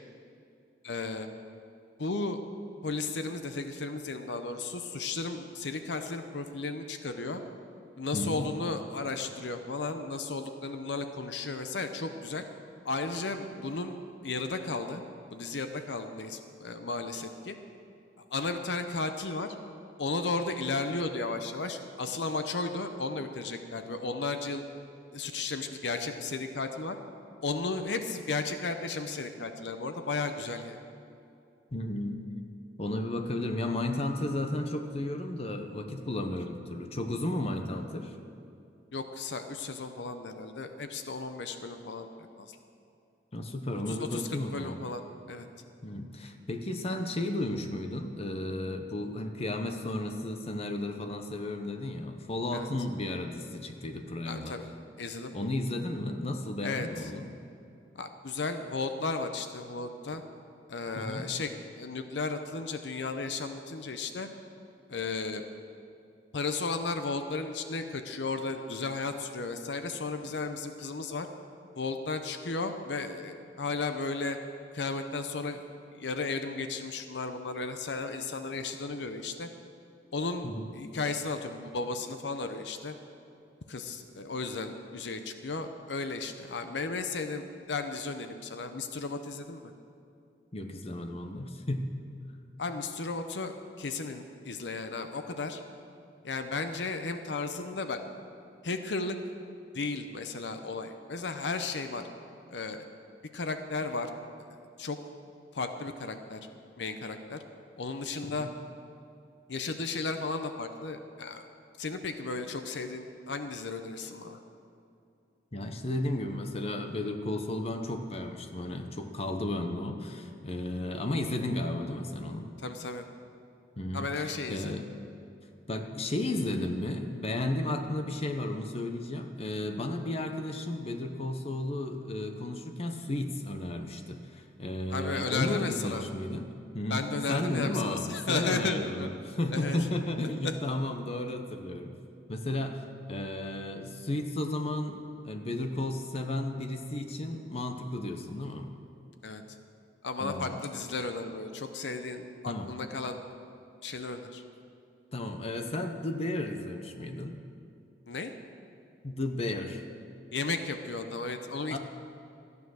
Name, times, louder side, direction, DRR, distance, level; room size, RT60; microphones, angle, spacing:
voice 1, 0.8-1.3 2.0-2.4 2.8-7.4 8.0-12.4 12.8-14.0 14.2-15.0 15.3-17.6 18.3-19.5 20.0-24.6 25.1-27.0 27.4-30.8 38.9-42.6 43.9-45.0 45.3-45.5 52.5-52.7 54.3-54.7 55.0-55.3 56.6-57.1 58.0-60.2 60.7-61.5 61.8-64.3 64.9-65.4 66.3-71.3 71.8-74.4 74.7-75.7 75.9-79.5 80.1-83.0 83.7-89.7 92.6-93.5 93.8-95.6 96.2-98.0 98.6-99.2 99.7-102.0 102.5-102.9 103.3-104.1 104.8-105.0 105.5-106.4 106.8-107.4 107.8-108.5 109.5-111.4 111.8-114.4 122.6-123.1 123.9-124.7 134.9-136.0 136.9-139.1 139.5-139.9 140.4-140.6 149.2-149.4 150.0-153.2 153.8-154.4 158.1-158.3 159.5-159.6 160.3-161.8, left 3 dB, 80° left, 8 dB, 0.8 m, -34 dB
voice 2, 8.1-8.5 31.7-32.2 32.8-38.1 43.3-44.8 45.8-54.5 55.3-57.3 61.0-61.2 80.4-80.7 90.5-91.9 108.4-108.5 115.5-122.5 123.8-124.9 125.7-136.5 136.7-142.0 142.3-142.8 143.1-148.7 150.2-150.6 152.5-152.7 155.1-157.4 159.0-159.8 161.7-161.8, left 1 dB, 35° left, 6 dB, 0.9 m, -33 dB
14.0 x 9.6 x 6.4 m, 2.5 s
head